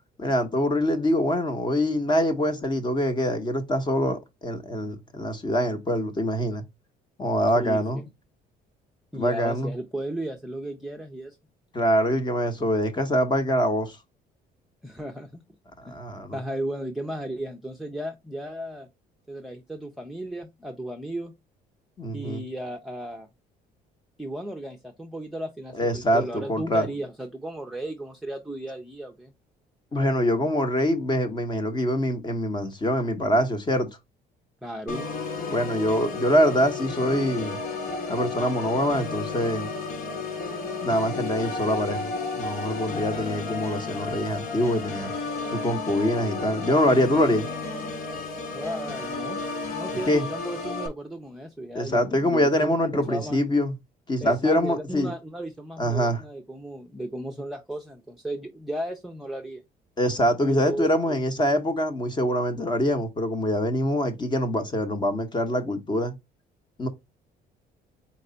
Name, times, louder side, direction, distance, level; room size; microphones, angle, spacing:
voice 1, 0.2-6.6 7.2-8.0 9.2-9.7 11.7-14.0 15.8-16.3 22.0-22.4 25.8-26.9 29.9-33.9 35.5-37.6 38.1-39.7 40.8-42.1 42.3-45.1 45.5-47.5 50.1-50.2 51.7-53.7 54.1-55.1 55.8-56.2 60.0-66.1 66.8-66.9, equal, 25° left, 1.0 m, -24 dB
voice 2, 7.5-8.0 9.1-11.4 14.8-15.4 15.8-16.0 16.3-18.9 19.3-21.3 22.1-23.3 24.2-29.3 34.6-35.1 48.5-49.4 49.7-53.4 54.2-59.6 60.4-61.1, right 1 dB, ahead, 0.7 m, -35 dB
Organ, 34.9-50.9, left 4 dB, 65° left, 1.4 m, -32 dB
4.3 x 3.2 x 3.9 m
cardioid pair, 110°, 17 cm